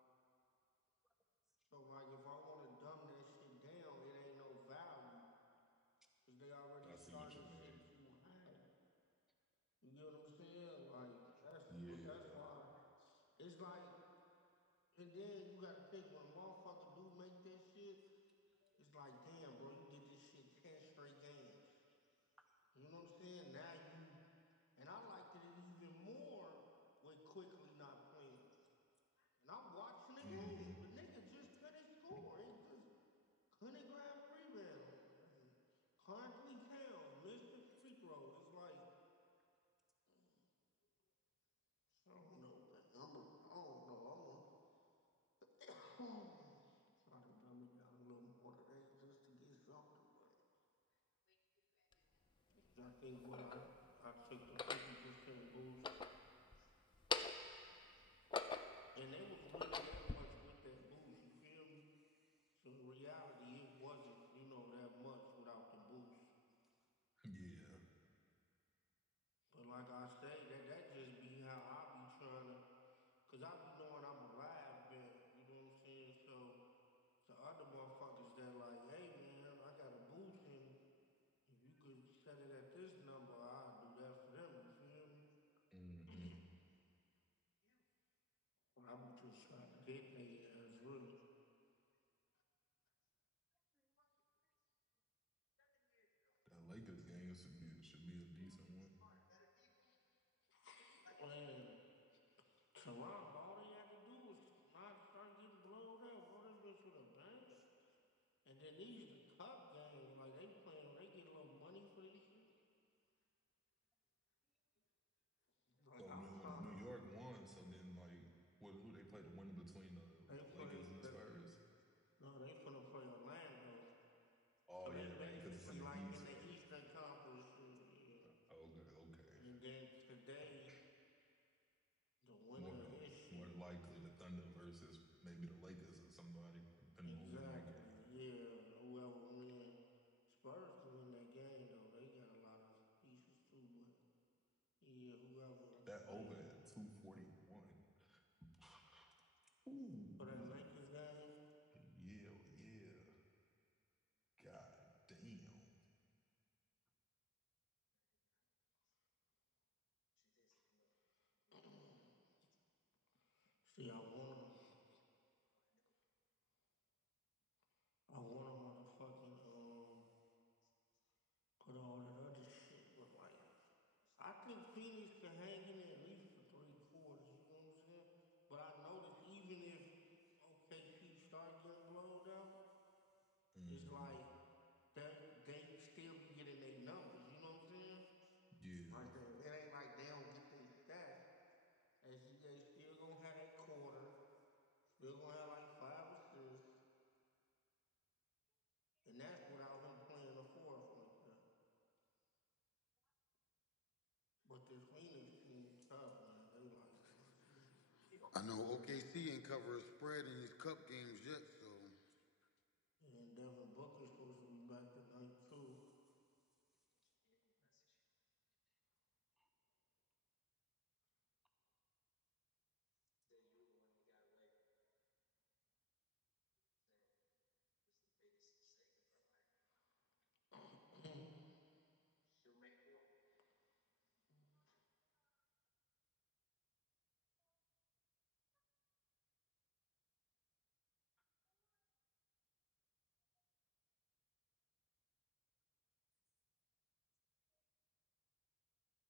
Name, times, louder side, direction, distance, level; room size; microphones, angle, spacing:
voice 1, 1.7-5.3 6.3-8.7 9.8-12.7 13.0-14.0 14.9-18.0 18.6-21.8 22.7-24.2 24.8-26.7 27.0-28.5 29.2-32.8 33.5-35.5 36.0-38.9 40.1-40.4 42.1-44.4 45.6-46.8 47.1-50.3 51.3-51.4 51.7-52.1 52.5-56.0 56.6-56.7 58.9-61.8 62.6-66.3 69.5-72.6 73.3-76.6 77.3-80.7 81.5-85.2 86.1-86.4 87.6-87.8 88.8-91.1 94.0-94.1 95.6-96.3 99.0-100.0 100.5-101.8 102.4-107.6 108.4-112.5 115.8-116.7 120.3-121.2 122.2-123.9 124.8-128.3 129.3-130.8 132.2-133.5 137.0-139.7 140.3-144.0 144.8-146.3 150.2-151.4 160.4-160.9 161.5-162.2 163.3-165.0 168.1-170.1 171.6-173.7 174.1-178.1 178.5-179.9 180.4-182.6 183.7-184.3 184.9-188.0 188.9-191.3 192.0-194.1 195.0-196.8 199.1-201.4 204.4-207.7 208.6-209.3 213.0-215.8 217.2-217.8 223.3-224.5 226.9-227.1 228.2-228.9 229.1-229.4 230.5-231.6 232.3-233.0 234.3-234.8, left 2 dB, 55° left, 1.3 m, -58 dB
voice 2, 6.8-7.8 11.7-12.4 30.2-30.8 67.2-67.8 85.7-86.3 96.5-98.9 116.0-118.3 118.6-121.5 124.7-126.5 128.2-129.6 130.7-130.8 132.6-137.9 145.9-148.2 148.6-149.1 149.7-150.7 151.7-153.2 154.4-155.8 183.5-184.1 188.6-189.1, right 1 dB, ahead, 1.0 m, -57 dB
sound 1, 51.9-52.0 52.9-53.7 54.4-54.9 55.7-56.6 56.9-57.6 58.0-58.9 59.4-60.2, left 4 dB, 20° left, 0.4 m, -45 dB
voice 3, 207.0-212.0, left 5 dB, 90° left, 0.5 m, -50 dB
15.5 x 13.0 x 4.1 m
head